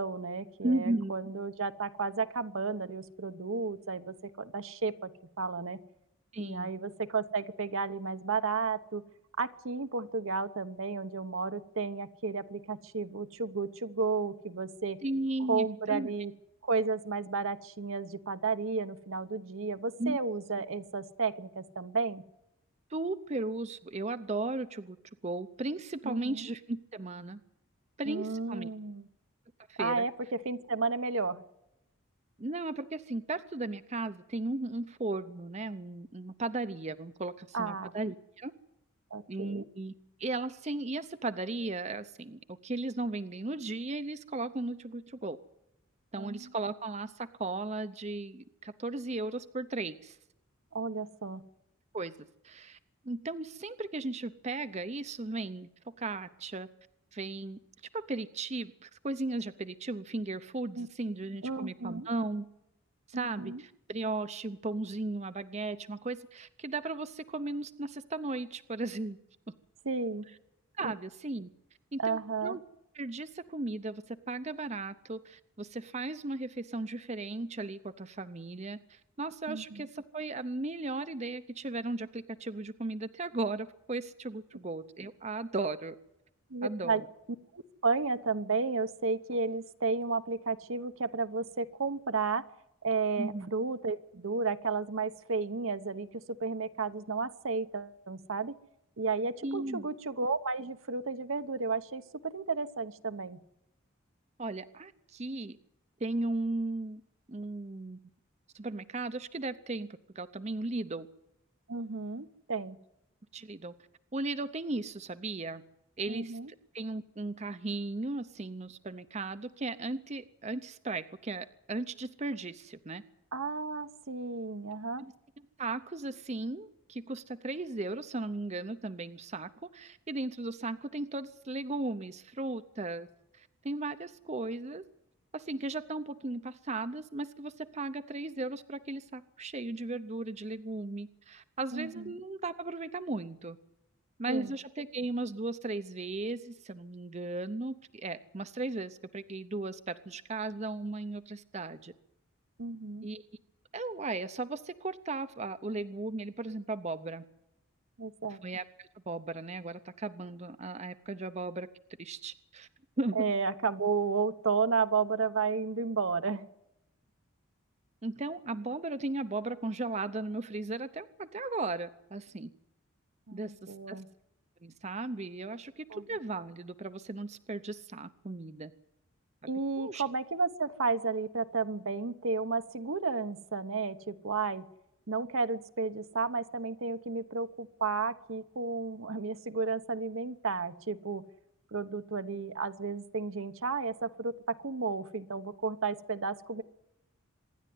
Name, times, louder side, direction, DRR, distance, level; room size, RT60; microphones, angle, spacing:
voice 1, 0.0-5.8 6.4-9.0 9.4-15.0 15.5-16.3 16.6-22.2 26.0-26.5 28.1-29.1 29.8-31.4 37.5-37.9 39.1-39.6 46.2-46.5 50.7-51.4 60.8-60.9 61.4-62.1 63.1-63.6 69.8-70.3 70.8-70.9 72.0-72.6 79.5-79.8 86.5-87.0 87.5-92.5 92.8-98.5 99.0-103.4 111.7-112.8 116.1-116.5 123.3-125.0 141.7-142.1 144.3-144.5 152.6-153.1 158.0-158.4 163.1-166.4 173.3-174.1 175.9-176.0 179.5-184.7 185.1-191.2 191.7-196.6, right 4 dB, 75° right, 10 dB, 1.0 m, -32 dB
voice 2, 0.6-1.1 6.3-6.7 15.0-16.1 20.0-20.2 22.9-25.0 25.2-27.4 28.0-28.7 29.7-30.1 32.4-38.5 39.3-39.9 40.2-45.4 46.1-50.2 51.9-52.2 52.4-52.8 53.0-55.7 56.0-56.7 57.1-57.6 57.9-62.4 63.1-69.2 70.8-71.5 71.9-72.6 72.9-86.0 86.6-87.1 93.2-93.5 99.4-99.9 104.4-105.6 106.0-107.0 107.3-108.0 108.5-111.1 113.3-113.7 114.1-115.6 116.0-116.4 116.7-123.0 125.0-125.1 125.6-133.1 133.3-134.8 135.3-143.6 144.2-151.9 153.0-153.3 153.7-157.2 158.3-161.7 162.0-162.7 163.0-163.2 168.0-172.5 173.3-174.0 174.6-178.7 179.8-180.0, right 2 dB, 30° right, 11 dB, 0.7 m, -36 dB
25.0 x 11.0 x 9.5 m, 0.83 s
head